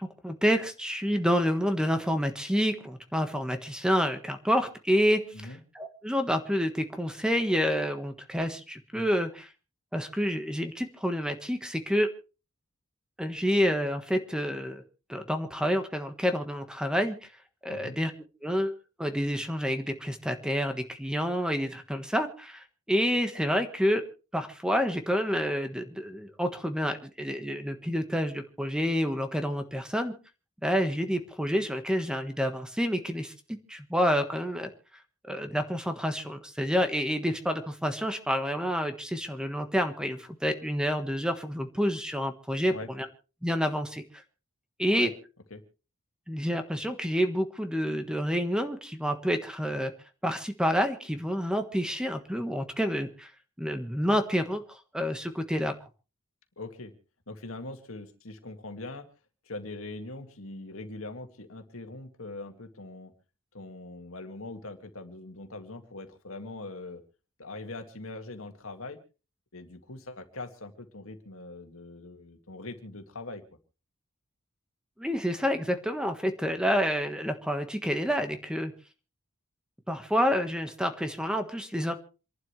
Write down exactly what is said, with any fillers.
Pour contexte, je suis dans le monde de l'informatique, ou en tout cas informaticien, heu, qu'importe et Mmh mh. besoin d'un peu de tes conseils, heu, ou en tout cas si tu peux, heu, parce que j'ai j'ai une petite problématique, c'est que j'ai, heu, en fait, heu, dans dans mon travail, en tout cas dans le cadre de mon travail, Mmh heu, mh. des réunions, heu, des échanges avec des prestataires, des clients et des trucs comme ça et c'est vrai que parfois j'ai quand même, heu, de de entre ben, le le pilotage de projet ou l'encadrement de personnes, bah, j'ai des projets sur lesquels j'ai envie d'avancer, mais qui nécessitent, tu vois, heu, quand même, heu heu, de la concentration. C'est-à-dire et et dès que je parle de concentration, je parle vraiment, heu, tu sais, sur le long terme, quoi. Il me faut peut-être une heure, deux heures, il faut que je me pose sur un projet Ouais. pour bien bien avancer Ouais, et OK. j'ai l'impression que j'ai beaucoup de de réunions qui vont un peu être, heu, par-ci par-là et qui vont m'empêcher un peu ou en tout cas me me m'interrompre, heu, ce côté-là, quoi. OK. Donc finalement, ce que si je comprends bien, tu as des réunions qui régulièrement qui interrompent, heu, un peu ton ton bah, le moment où tu as que tu as beso dont tu as besoin pour être vraiment, heu, arriver à t'immerger dans le travail et du coup, ça casse un peu ton rythme, heu, de de ton rythme de travail, quoi. Oui, c'est ça exactement. En fait, heu, là, heu, la problématique elle est là, elle est que parfois, heu, j'ai cette impression-là en plus les uns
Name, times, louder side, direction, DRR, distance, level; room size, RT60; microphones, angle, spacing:
voice 1, 0.2-9.5 9.9-12.1 13.2-14.8 15.1-17.2 17.6-18.1 18.4-24.0 24.3-30.1 30.6-33.3 33.7-34.7 35.3-43.1 43.4-44.0 44.8-45.1 46.3-49.9 50.2-53.3 53.6-55.7 75.0-78.7 79.9-81.9, equal, 5° right, 7 dB, 1.4 m, -28 dB
voice 2, 56.6-56.9 57.3-59.1 59.5-63.1 63.5-67.0 67.4-69.0 69.5-73.4, left 2 dB, 70° left, 7 dB, 2.1 m, -42 dB
27.5 x 11.5 x 3.3 m, 0.34 s
head